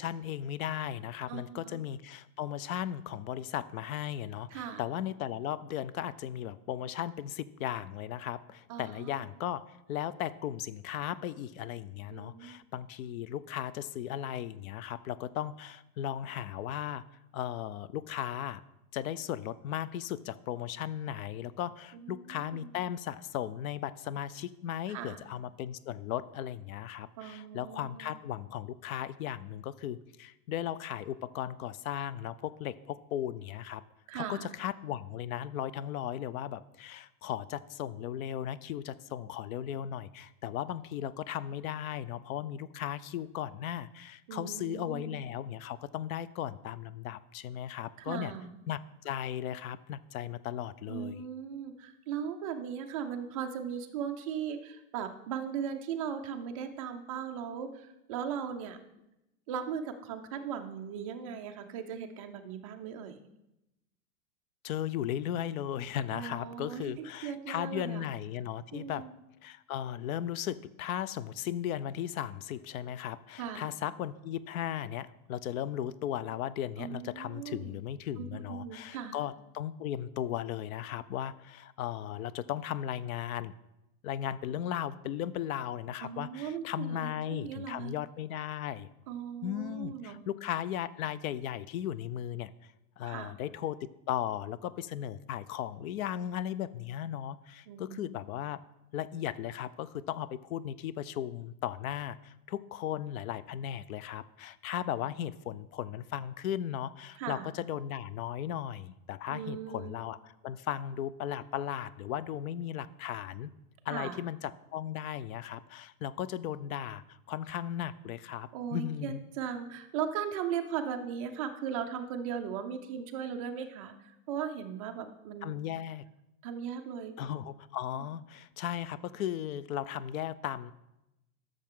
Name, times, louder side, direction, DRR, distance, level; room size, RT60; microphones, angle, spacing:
voice 1, 0.0-17.0 17.3-18.6 18.9-33.8 34.1-48.3 48.7-51.2 64.6-69.1 69.4-83.5 84.0-88.9 89.4-98.6 98.9-113.5 113.9-119.2 125.4-126.0 127.2-130.7, left 11 dB, 75° left, 17 dB, 0.6 m, -36 dB
voice 2, 1.3-1.8 4.5-4.8 8.7-9.1 12.1-12.6 21.9-22.7 24.9-25.3 27.2-28.2 34.1-34.6 44.3-45.2 48.0-48.6 50.9-58.8 59.5-63.2 66.1-68.0 68.7-69.1 73.4-73.7 76.8-77.8 78.2-79.2 86.0-88.0 89.1-90.2 93.0-93.3 97.7-98.0 107.2-107.5 109.3-110.0 113.9-114.2 118.5-125.6 126.4-127.1 127.9-128.0, right 8 dB, 25° right, 5 dB, 0.4 m, -38 dB
12.0 x 6.5 x 3.7 m, 0.91 s
supercardioid pair, 160°, 43 cm